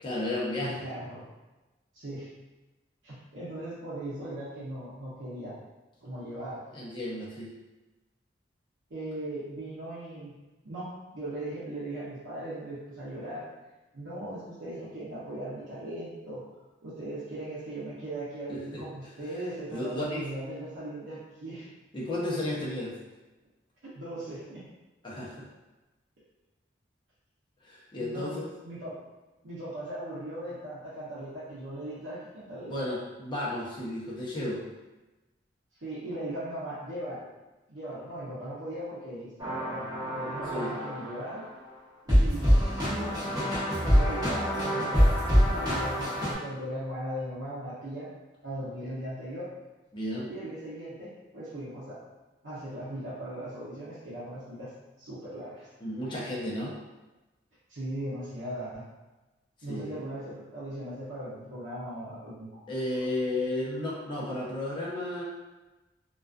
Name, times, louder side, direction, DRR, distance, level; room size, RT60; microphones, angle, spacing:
voice 1, 0.0-0.7 6.7-7.5 18.5-18.6 19.7-20.2 21.9-22.9 25.0-25.5 27.6-28.5 32.6-34.7 40.5-40.8 49.9-50.3 55.8-56.7 59.7-59.9 62.7-65.2, left 1 dB, 25° left, -6 dB, 0.6 m, -33 dB
voice 2, 0.6-1.2 1.9-2.3 3.0-5.6 6.0-6.7 8.9-10.3 10.6-13.5 13.9-16.4 16.8-21.7 23.8-24.6 27.9-29.0 29.4-32.7 35.8-37.3 37.7-41.4 42.0-42.6 42.9-43.4 43.7-48.1 48.4-49.5 50.3-51.1 51.3-52.0 52.4-55.7 57.7-58.8 59.6-62.5 62.9-63.1, right 1 dB, 70° right, -10 dB, 0.7 m, -38 dB
sound 1, 39.4-41.4 42.1-46.3, equal, 20° right, 0.9 m, -25 dB
2.3 x 2.3 x 2.4 m, 1.1 s
head